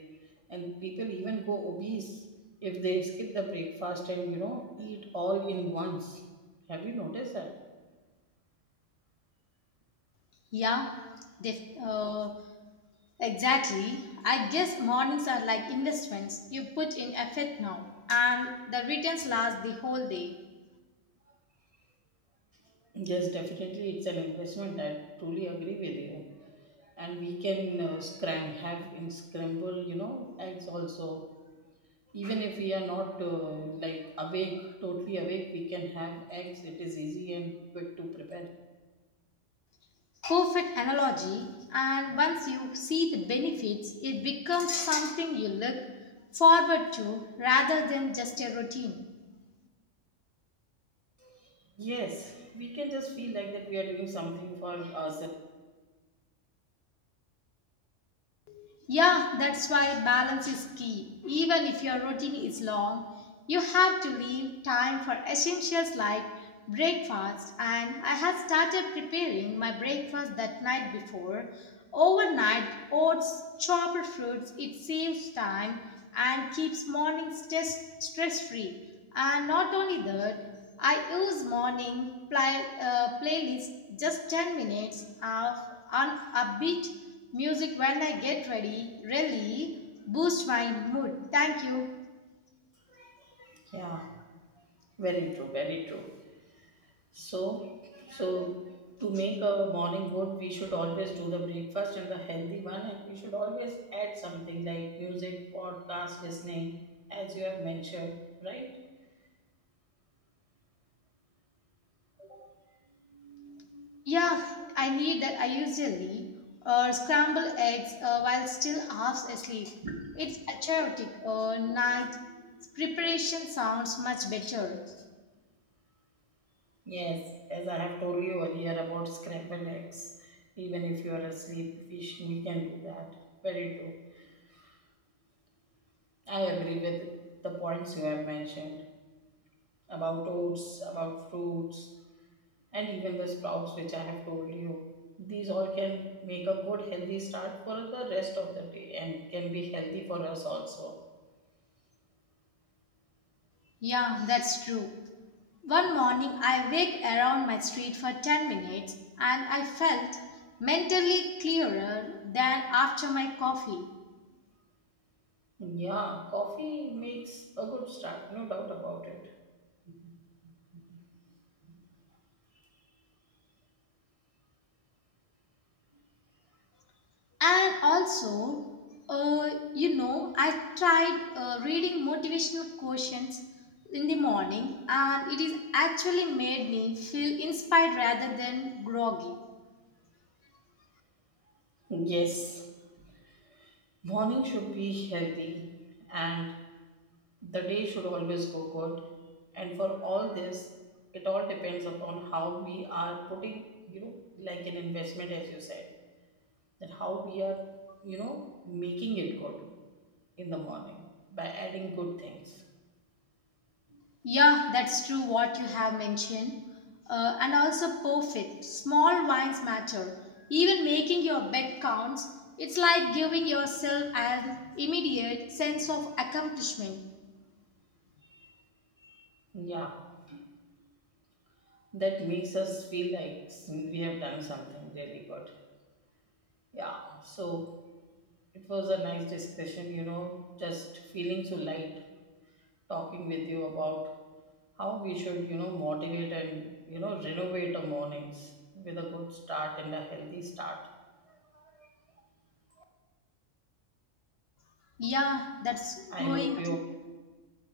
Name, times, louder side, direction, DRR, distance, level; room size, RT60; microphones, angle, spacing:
voice 1, 0.5-2.3 2.6-6.2 6.7-7.5 22.9-26.6 26.8-31.2 32.1-38.5 51.2-51.3 51.8-55.3 92.9-94.2 94.6-94.7 95.0-96.1 96.6-96.7 97.1-106.8 107.1-108.7 112.2-112.5 113.1-114.1 119.8-121.0 121.3-121.5 122.5-122.7 126.9-133.1 133.4-134.8 136.3-137.1 137.4-138.8 139.9-141.9 142.7-144.9 145.2-151.0 165.6-169.3 169.9-170.1 170.7-171.0 171.7-171.8 191.9-192.7 193.2-193.7 194.0-195.7 196.1-196.6 197.4-199.0 199.5-200.7 201.1-205.8 206.8-207.6 208.0-209.6 210.4-212.6 213.9-214.0 228.3-228.5 229.0-229.3 229.5-230.0 230.3-230.4 231.9-235.5 236.7-237.7 238.5-241.9 242.9-244.2 244.8-250.8 251.3-251.9 256.1-256.8, right 1 dB, 35° right, 2 dB, 0.8 m, -35 dB
voice 2, 10.5-10.9 11.4-12.3 13.2-20.4 40.2-45.8 46.3-49.0 58.5-63.0 63.5-66.2 66.7-71.5 71.9-75.8 76.1-78.7 79.1-80.4 80.8-85.6 85.9-86.9 87.3-89.7 90.1-91.9 114.1-116.3 116.6-119.7 120.2-122.1 122.8-124.8 153.8-154.9 155.6-158.8 159.2-160.1 160.6-163.9 177.4-178.6 179.1-183.4 183.9-189.4 214.2-216.5 217.1-220.1 220.5-222.3 222.6-227.0 255.0-256.8, left 4 dB, 60° left, 7 dB, 0.9 m, -29 dB
13.0 x 7.7 x 4.5 m, 1.3 s
omnidirectional pair, 1.3 m